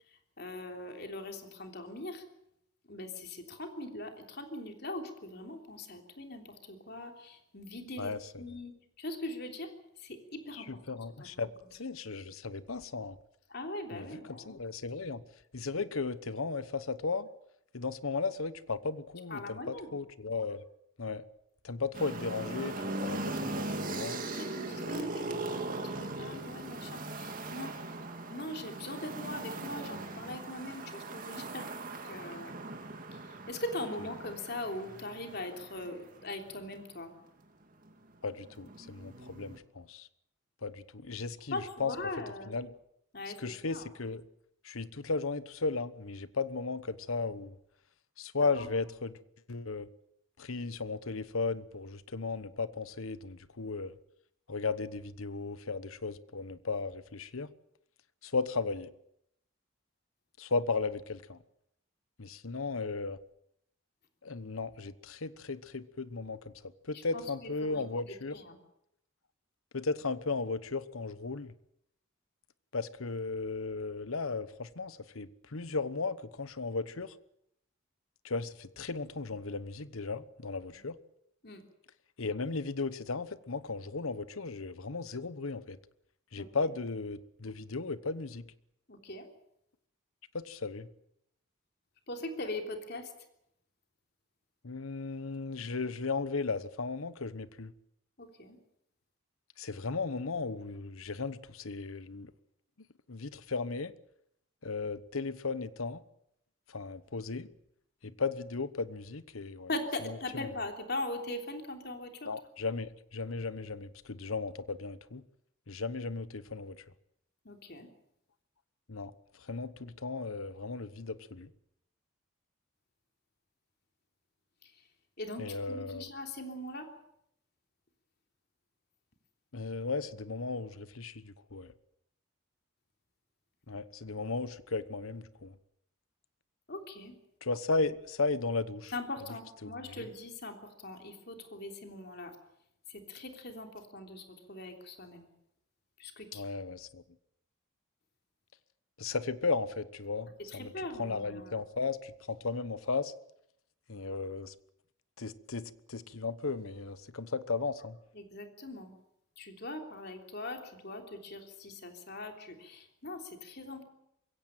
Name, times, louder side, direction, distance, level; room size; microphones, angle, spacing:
voice 1, 0.4-2.2 2.9-8.1 8.4-8.7 9.0-9.7 10.0-10.8 11.2-11.3 13.5-14.6 19.3-19.9 23.7-27.8 28.3-32.5 33.1-33.2 33.5-37.1 41.5-42.5 43.1-43.4 43.7-43.9 48.6-48.7 67.1-68.6 81.4-81.6 86.4-86.5 88.9-89.3 92.1-93.1 98.2-98.6 109.7-112.3 117.4-117.9 124.6-124.7 125.2-126.9 136.7-137.1 138.9-142.3 142.9-145.3 146.0-146.6 150.5-151.5 158.1-158.9 159.4-163.8, left 2 dB, 50° left, 3.3 m, -41 dB
voice 2, 8.0-8.4 10.5-13.2 13.9-15.2 15.5-17.3 17.7-20.6 21.0-21.2 21.6-24.2 38.2-40.1 40.6-41.9 42.5-42.7 43.4-44.2 44.6-47.6 48.2-49.2 49.5-49.9 50.4-54.0 54.5-57.5 58.2-58.9 60.4-61.4 62.2-63.2 64.2-68.4 69.7-71.5 72.7-77.1 78.2-81.0 82.2-85.8 86.3-88.5 90.3-90.9 94.6-97.7 99.6-102.3 103.1-103.9 104.6-106.0 106.7-107.5 108.0-109.7 110.0-110.5 112.2-115.2 115.7-116.8 118.9-121.5 125.4-126.0 129.5-131.7 133.7-135.6 137.4-138.9 139.6-140.1 146.3-147.0 149.0-150.7 151.0-153.1 153.9-154.5 155.2-158.0, left 4 dB, 75° left, 1.1 m, -35 dB
sound 1, 21.9-36.8 37.9-39.6, right 2 dB, 40° right, 2.5 m, -40 dB
22.0 x 16.5 x 9.0 m
head